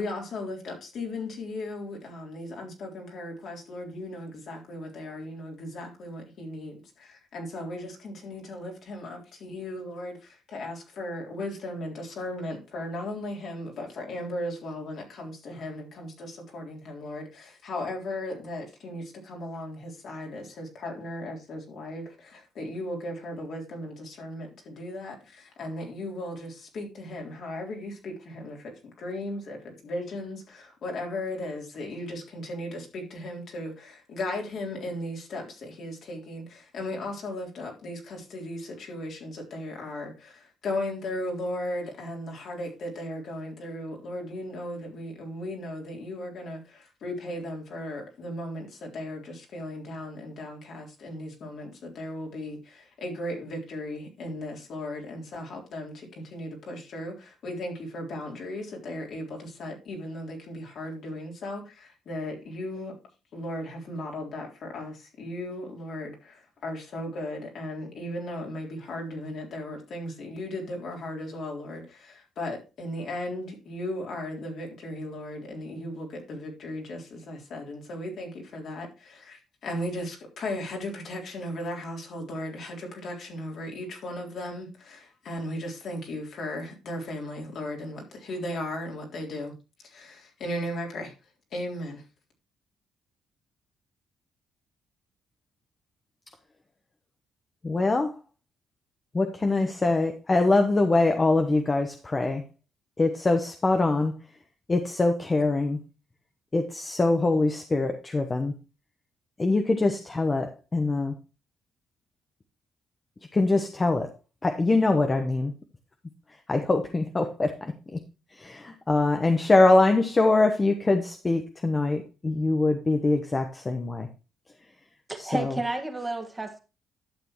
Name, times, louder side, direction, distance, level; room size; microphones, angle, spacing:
voice 1, 0.0-28.7 29.0-62.9 63.3-89.5 89.8-91.1 91.5-92.0, left 1 dB, 65° left, 3.6 m, -36 dB
voice 2, 97.6-98.1 99.1-102.4 103.0-104.1 104.7-105.8 106.5-108.5 109.4-111.1 113.3-114.1 114.4-115.5 116.5-117.5 118.4-124.1, left 2 dB, 25° left, 1.1 m, -23 dB
voice 3, 125.1-126.6, right 2 dB, 15° right, 1.9 m, -31 dB
11.5 x 6.9 x 3.1 m
cardioid pair, 90°, 0 cm